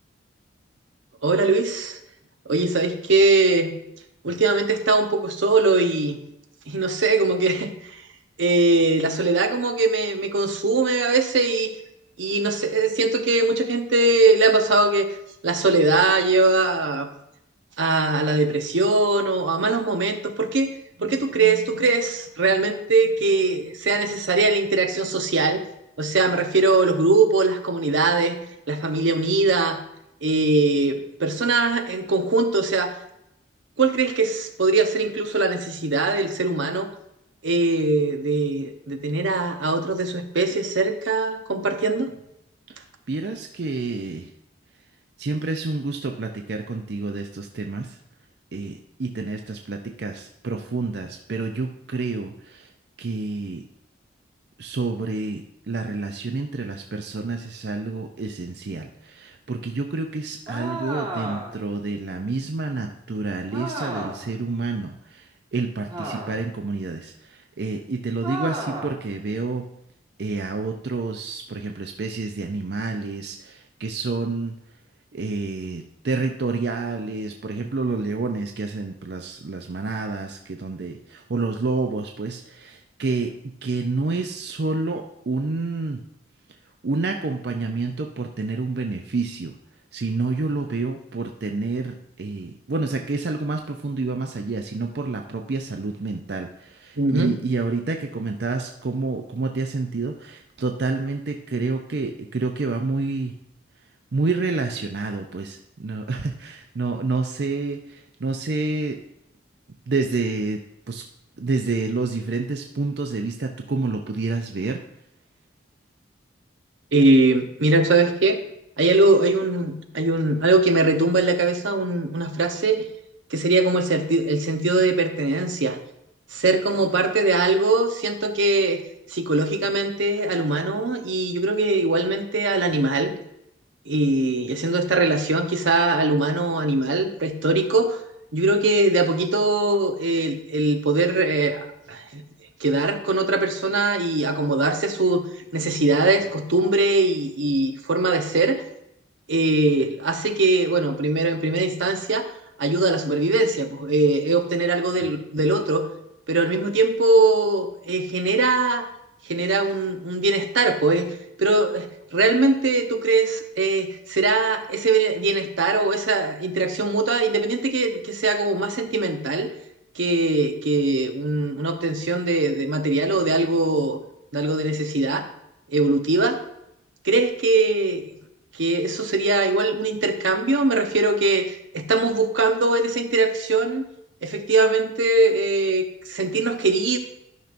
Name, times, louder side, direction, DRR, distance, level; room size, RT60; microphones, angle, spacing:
voice 1, 1.2-2.0 2.5-3.7 4.2-6.2 6.7-8.0 8.4-11.7 12.2-15.1 15.4-17.1 17.8-20.7 21.0-25.6 26.0-28.4 28.7-29.8 30.2-32.9 33.8-36.9 37.4-42.1 97.0-97.3 116.9-118.4 118.8-122.8 123.3-125.8 126.3-128.8 129.1-133.1 133.9-138.0 138.3-142.2 142.6-145.2 145.5-148.6 149.3-152.3 152.6-155.9 156.3-158.9 159.2-169.5 170.0-174.0 174.3-175.3 175.7-176.4 177.0-178.1 178.5-183.8 184.2-187.0, right 3 dB, 80° right, 7 dB, 0.8 m, -21 dB
voice 2, 43.1-44.3 45.2-48.0 48.5-52.7 53.0-53.6 54.6-69.7 70.2-74.6 75.1-86.0 86.8-89.6 89.9-103.3 104.1-109.0 109.9-111.0 111.4-114.8, right 3 dB, 60° right, 4 dB, 0.5 m, -28 dB
sound 1, 60.5-61.7 63.5-64.3 65.9-66.6 68.2-69.0, right 2 dB, 25° right, 1.5 m, -32 dB
12.5 x 5.8 x 2.6 m, 0.80 s
head